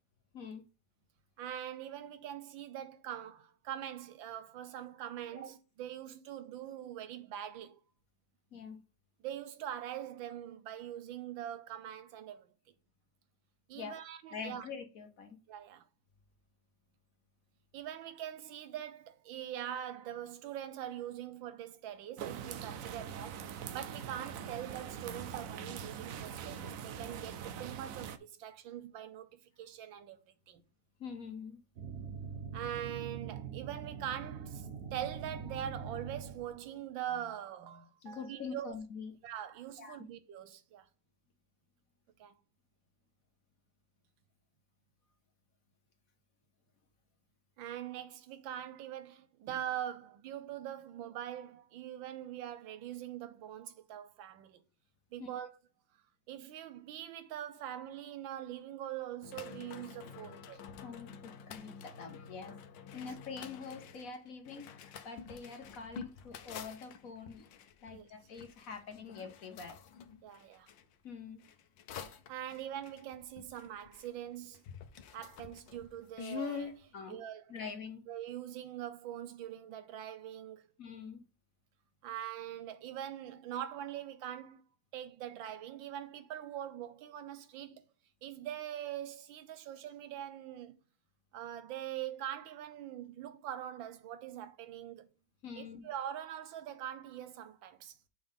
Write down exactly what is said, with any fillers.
Hmm. And even we can see that com- comments uh, for some comments they used to do very badly. Yeah. They used to arise them by using the commands and everything. Even Yeah. I yeah, agree with your point. yeah, yeah. Even we can see that yeah, the students are using for their studies if we consider that, but we can't tell that students are only using for studies. They can get too much of distractions by notification and everything. Mm-hmm. And even we can't s- tell that they are always watching the Good things videos, only. yeah, useful Yeah. videos, yeah, okay. And next we can't even the due to the mobile even we are reducing the bonds with our family, because if you be with our family in a living hall also we use the phone there. Um, yes. In the same house they are living, but they are calling through over the phone. Like that Yes, is happening everywhere. yeah, yeah. Hmm. And even we can see some accidents happens due to the Um, uh, driving. the using of phones during the driving. Hmm. And even not only we can't take the driving, even people who are walking on the street, if they see the social media and uh, they can't even look around us what is happening. If Hmm. we are on also they can't hear sometimes.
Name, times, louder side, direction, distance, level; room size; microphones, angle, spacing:
voice 1, 1.4-7.8 9.2-12.5 13.7-14.7 15.5-15.9 17.7-30.2 30.5-30.6 32.5-38.8 39.2-40.9 42.2-42.3 47.6-54.6 55.1-55.5 56.3-60.6 62.9-63.0 67.9-68.1 70.2-70.7 72.3-74.6 75.1-77.6 78.1-80.7 82.0-84.6 84.9-87.8 88.2-90.8 91.3-95.1 95.6-98.0, right 11 dB, 85° right, 1.5 m, -43 dB
voice 2, 8.5-8.8 13.7-13.9 14.3-15.4 27.1-27.2 31.0-31.6 38.0-39.1 39.8-40.1 55.2-55.3 60.8-62.5 62.9-67.4 67.8-69.8 71.0-71.4 76.9-77.2 77.5-78.0 80.8-81.2 95.4-95.8, left 5 dB, 50° left, 1.4 m, -45 dB
sound 1, 22.2-28.2, right 8 dB, 70° right, 0.8 m, -43 dB
sound 2, 31.8-36.8, right 6 dB, 55° right, 1.2 m, -43 dB
sound 3, 59.2-70.8 71.4-74.3 74.5-76.8, left 7 dB, 80° left, 1.4 m, -47 dB
7.2 x 3.5 x 5.6 m
omnidirectional pair, 2.0 m